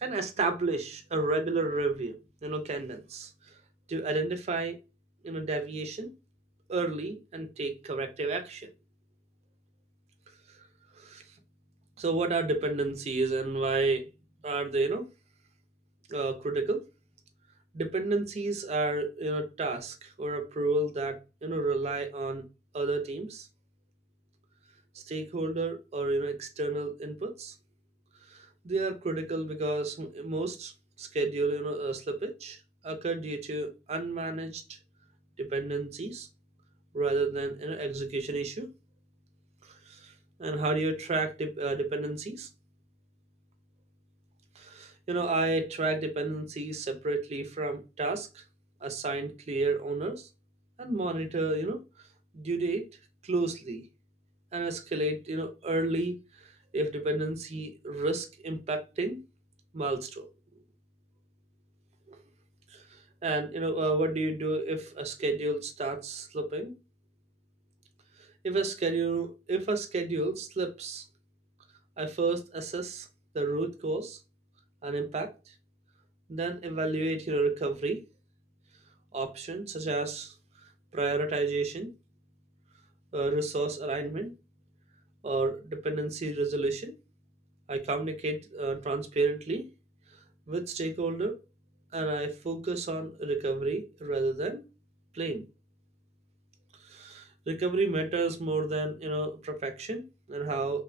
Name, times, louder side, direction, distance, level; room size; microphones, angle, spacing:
voice 1, 0.0-2.1 2.4-3.3 3.9-4.8 5.2-6.1 6.7-8.7 11.0-11.2 12.0-14.0 14.4-15.0 16.1-16.8 17.7-22.4 22.7-23.5 25.1-27.5 28.3-30.7 31.0-32.6 32.8-34.6 35.4-36.3 36.9-38.7 39.9-40.1 40.4-42.5 44.6-48.4 48.8-50.3 50.8-51.8 52.3-52.8 53.2-53.8 54.5-56.1 56.7-59.2 59.7-60.3 62.1-62.2 62.7-62.8 63.2-66.7 68.4-71.0 72.0-73.1 73.3-74.2 74.8-75.3 76.3-78.0 79.1-80.3 80.9-81.9 83.1-84.3 85.2-86.9 87.7-89.7 90.5-91.3 91.9-94.6 95.1-95.4 96.9-100.8, right 2 dB, 40° right, 0.4 m, -31 dB
2.8 x 2.1 x 2.4 m
head